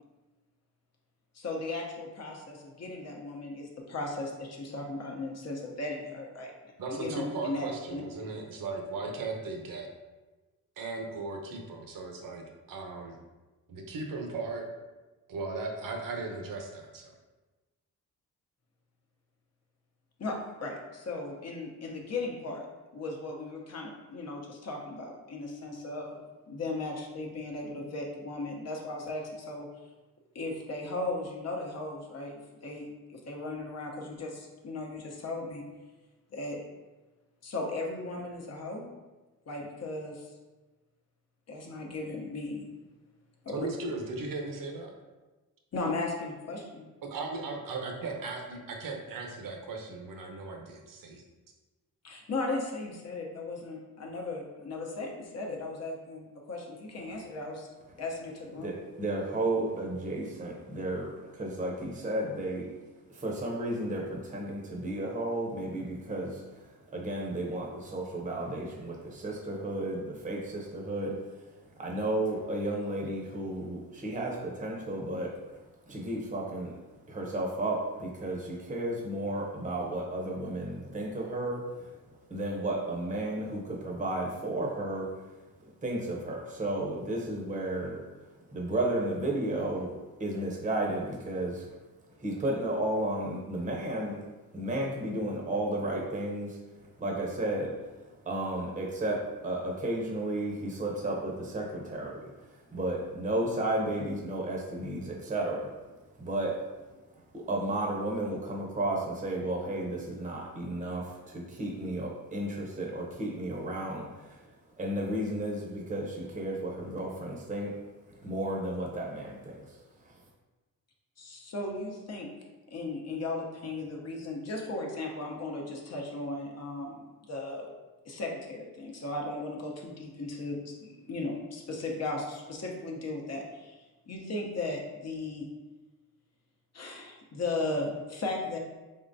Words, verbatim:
So the actual process of getting that woman is the process that you're talking about in the sense of vetting her, right? That's a two-part question, isn't it? It's like, why can't they get and or keep them? So it's like, um, the keeping part, well, that, I, I didn't address that, so. Right, right. So in, in the getting part was what we were kind of, you know, just talking about in the sense of them actually being able to vet the woman. That's why I was asking. So if they hoes, you know they hoes, right? If they if they running around, because you just, you know, you just told me that, so every woman is a hoe? Like, because that's not giving me. So I'm curious, did you hear me say that? No, I'm asking a question. Well, I, I, I, can't ask, I can't answer that question when I know I didn't say it. No, I didn't say you said it. That wasn't, I never never said you said it. I was asking a question. If you can't answer it, I was asking it to the room. They're, they're hoe adjacent. They're, because like you said, they, for some reason, they're pretending to be a hoe, maybe because, again, they want the social validation with the sisterhood, the fake sisterhood. I know a young lady who, she has potential, but she keeps fucking herself up because she cares more about what other women think of her than what a man who could provide for her thinks of her. So this is where the brother in the video is misguided because he's putting it all on the man. The man can be doing all the right things, like I said, um, except uh, occasionally he slips up with the secretary. But no side babies, no S T Ds, et cetera. But a modern woman will come across and say, well, hey, this is not enough to keep me interested or keep me around. And the reason is because she cares what her girlfriends think more than what that man thinks. So you think, in, in y'all opinion, the reason, just for example, I'm going to just touch on um, the secretary thing. So I don't want to go too deep into, you know, specific, I'll specifically deal with that. You think that the the fact that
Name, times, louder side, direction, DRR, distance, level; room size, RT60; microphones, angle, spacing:
voice 1, 1.3-6.5 6.9-8.0 20.2-22.7 22.9-26.1 26.5-29.7 30.3-35.6 36.3-36.6 37.4-38.9 39.5-40.3 41.5-42.7 43.4-43.6 45.7-46.8 52.0-57.7 58.0-58.7 121.2-122.3 122.7-127.7 128.0-133.8 134.1-135.5 136.7-138.6, left 2 dB, 50° left, 0 dB, 0.8 m, -36 dB
voice 2, 6.8-9.9 10.8-13.2 13.7-14.7 15.3-17.1 43.5-44.9 47.0-51.2, right 3 dB, 70° right, 2 dB, 0.8 m, -37 dB
voice 3, 58.6-62.7 63.1-76.8 77.1-82.0 82.3-85.3 85.6-88.0 88.5-91.8 92.2-94.3 94.5-96.6 97.0-105.7 106.2-106.6 106.9-107.0 107.3-114.4 114.8-117.7 118.2-119.8 120.0-120.2, right 1 dB, 20° right, -1 dB, 0.7 m, -33 dB
4.3 x 3.6 x 2.6 m, 1.2 s
wide cardioid pair, 135°, 34 cm